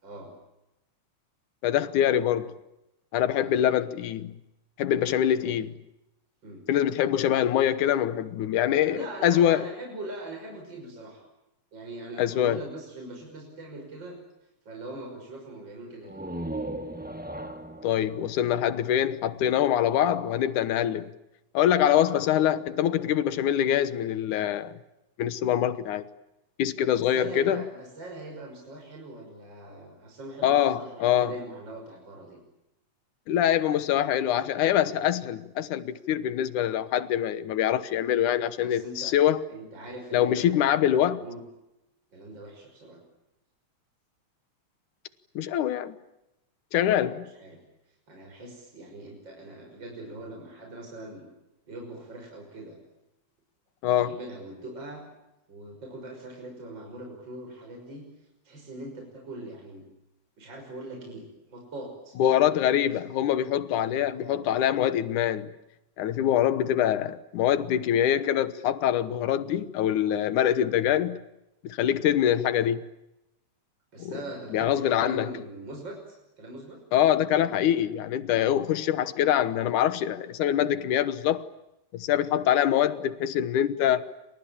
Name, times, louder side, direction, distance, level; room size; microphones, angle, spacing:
voice 1, 1.6-2.5 3.1-4.3 4.8-5.7 6.7-9.7 12.2-12.6 17.8-21.1 21.5-24.8 25.2-26.0 26.6-27.6 30.4-31.3 33.3-39.4 40.1-41.2 45.4-46.0 46.7-47.3 53.8-54.2 62.2-65.5 66.0-71.2 71.6-72.8 74.0-74.2 74.5-75.3 76.9-81.4 81.9-84.1, left 10 dB, 80° left, 2.7 m, -24 dB
voice 2, 8.9-11.2 11.7-14.2 14.6-16.2 27.1-32.4 38.6-39.1 39.5-41.4 42.1-43.0 47.1-47.6 48.1-51.2 51.7-52.8 53.9-55.1 55.5-58.1 58.4-59.8 60.4-62.1 62.7-63.1 64.1-64.6 71.9-72.0 73.9-76.8 77.1-77.5 82.2-82.3, right 2 dB, 35° right, 6.5 m, -42 dB
sound 1, 16.0-19.6, right 1 dB, 10° right, 0.6 m, -38 dB
29.0 x 26.5 x 7.3 m
omnidirectional pair, 3.5 m